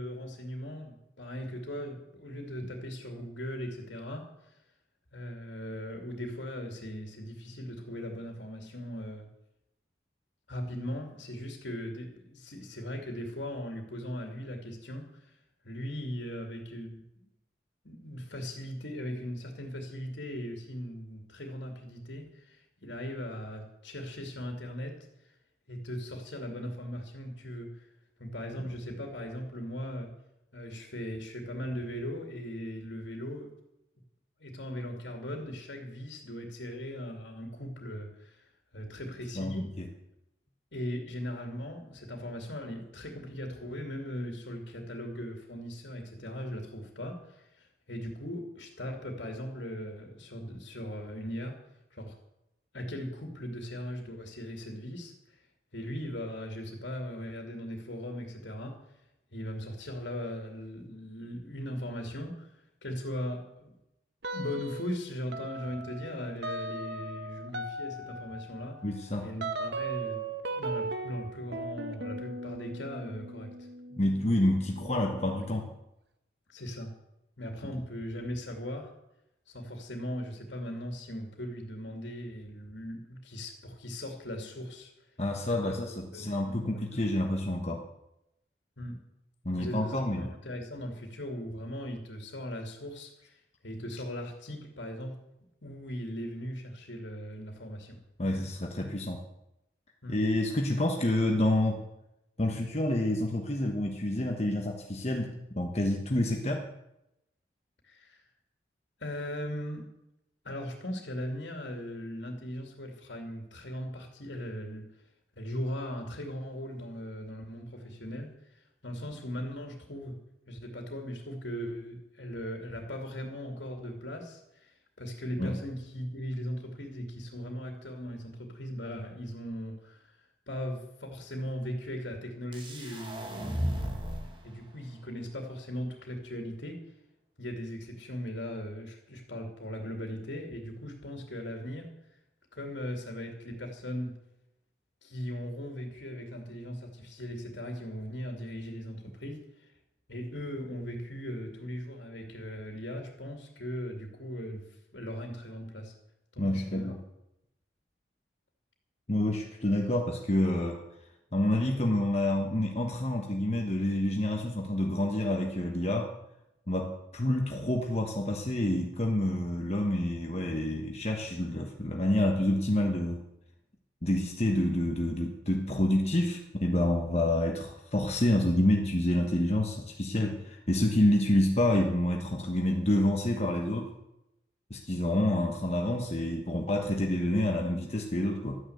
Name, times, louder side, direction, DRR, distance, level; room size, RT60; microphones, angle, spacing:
voice 1, 0.0-4.6 5.1-9.3 10.5-15.3 15.6-17.0 17.8-25.1 25.7-27.9 28.2-30.1 30.5-33.5 34.4-39.7 40.7-51.6 51.9-52.2 52.7-55.4 55.7-58.8 59.3-63.7 64.3-68.8 69.2-73.7 76.5-77.0 77.4-78.9 79.5-84.9 85.6-85.7 86.1-87.1 88.8-89.0 89.6-95.2 95.6-98.0 100.0-100.2 107.8-108.2 109.0-109.9 110.4-114.9 115.4-120.2 120.5-134.0 134.4-136.9 137.4-142.2 142.5-144.2 145.0-149.7 150.1-155.9 156.3-156.9, equal, 75° left, 3 dB, 2.4 m, -39 dB
sound 1, 64.2-65.0 65.3-75.6, right 2 dB, 65° right, 1.1 m, -38 dB
voice 2, 68.8-69.3 73.9-75.7 85.2-87.8 89.4-90.3 98.2-99.2 100.1-101.8 102.4-106.6 125.4-125.6 156.4-157.0 159.1-160.8 161.3-166.1 166.7-173.2 174.0-183.9 184.7-188.6, left 1 dB, 35° left, 2 dB, 1.3 m, -28 dB
sound 2, 132.5-134.5, equal, 25° right, 1.7 m, -34 dB
13.0 x 9.9 x 7.9 m, 0.87 s
head